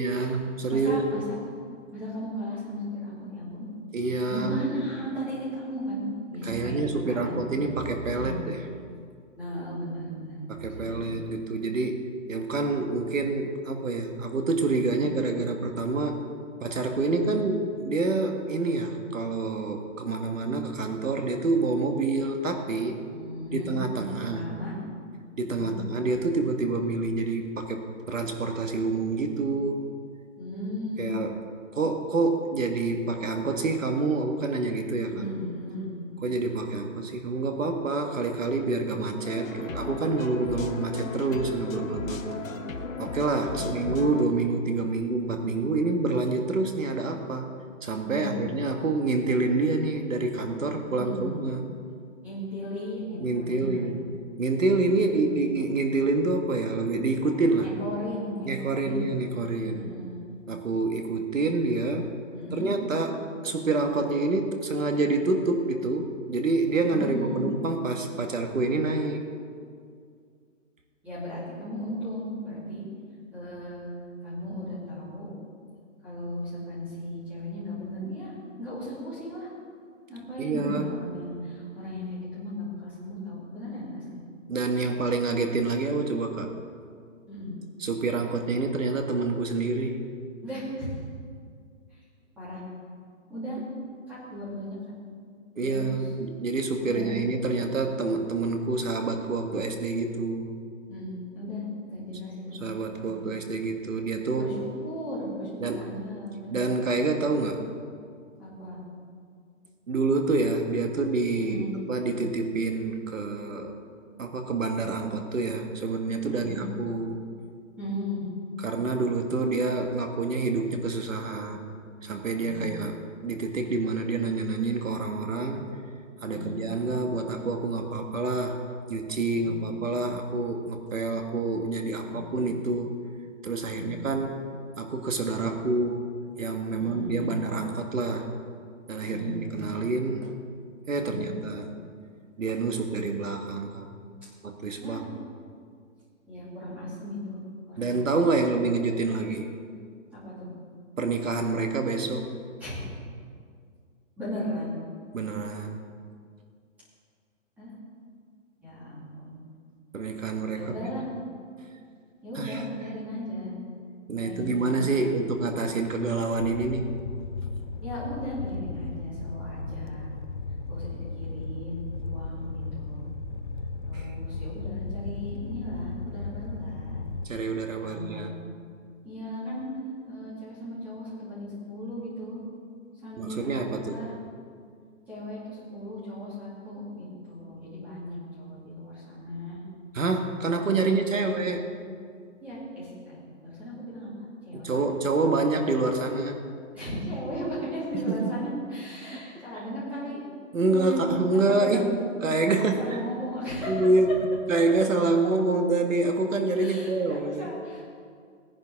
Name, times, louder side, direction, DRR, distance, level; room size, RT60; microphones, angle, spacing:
voice 1, 0.0-1.0 3.9-4.6 6.4-8.6 10.5-16.2 16.6-23.0 23.5-24.5 25.4-29.8 31.0-31.3 31.7-35.2 36.2-42.6 43.0-47.5 47.8-51.6 53.2-54.0 54.4-57.7 58.4-59.8 60.5-62.1 62.5-69.2 80.4-80.9 84.5-86.5 87.8-90.0 95.6-100.5 102.6-104.5 105.6-105.9 106.5-107.7 109.9-113.7 114.2-117.2 118.6-121.7 122.0-123.0 123.2-125.7 126.2-128.6 128.9-133.0 133.4-134.4 134.8-138.3 138.9-140.3 140.9-141.7 142.4-143.9 144.4-145.0 147.8-149.5 151.0-152.3 155.1-155.8 159.9-160.8 162.3-162.6 164.1-166.9 173.9-174.1 177.2-178.3 183.2-184.0 189.9-191.7 194.5-196.4 197.9-198.3 199.1-199.2 200.5-201.9 202.2-202.8 203.7-204.2 204.5-207.5, right 3 dB, 75° right, 4 dB, 1.7 m, -27 dB
voice 2, 0.7-1.3 1.9-3.7 4.3-7.4 8.1-8.4 9.4-10.4 10.7-11.1 14.9-15.2 17.1-17.3 23.1-23.8 24.2-24.8 25.5-25.7 30.4-31.2 35.0-35.9 43.4-43.9 48.0-48.5 50.9-51.3 52.2-53.9 54.9-55.4 57.6-59.1 59.7-60.2 62.3-62.7 66.8-67.5 71.0-72.8 73.3-73.9 74.2-75.3 76.0-79.5 80.1-84.2 87.3-87.5 90.4-91.0 91.9-92.0 92.4-92.6 93.3-93.6 94.1-94.8 95.6-96.0 96.8-97.2 100.9-102.6 102.9-103.2 104.4-106.6 108.4-108.8 111.4-111.7 116.3-116.6 117.8-118.2 122.4-122.7 126.2-126.6 129.3-129.7 132.0-132.3 133.7-134.0 136.7-137.4 139.0-139.8 140.9-141.3 144.8-145.1 146.3-147.4 147.7-148.0 150.1-150.5 152.6-152.8 154.2-154.7 157.6-157.7 158.6-159.3 160.5-161.1 162.2-163.5 164.1-165.4 167.8-170.1 170.7-173.0 173.8-177.0 177.8-178.4 179.0-179.7 180.0-182.4 183.0-184.1 185.1-189.6 190.5-191.3 192.4-194.9 196.7-200.2 200.6-202.0 202.4-203.8 204.5-204.6 206.6-207.8, equal, 5° right, -11 dB, 2.8 m, -36 dB
sound 1, 39.2-44.3, left 4 dB, 85° left, 1.5 m, -36 dB
Fire, 166.4-177.2, left 3 dB, 40° left, 0.6 m, -35 dB
19.5 x 10.5 x 3.7 m, 2.1 s
hypercardioid pair, 175°, 39 cm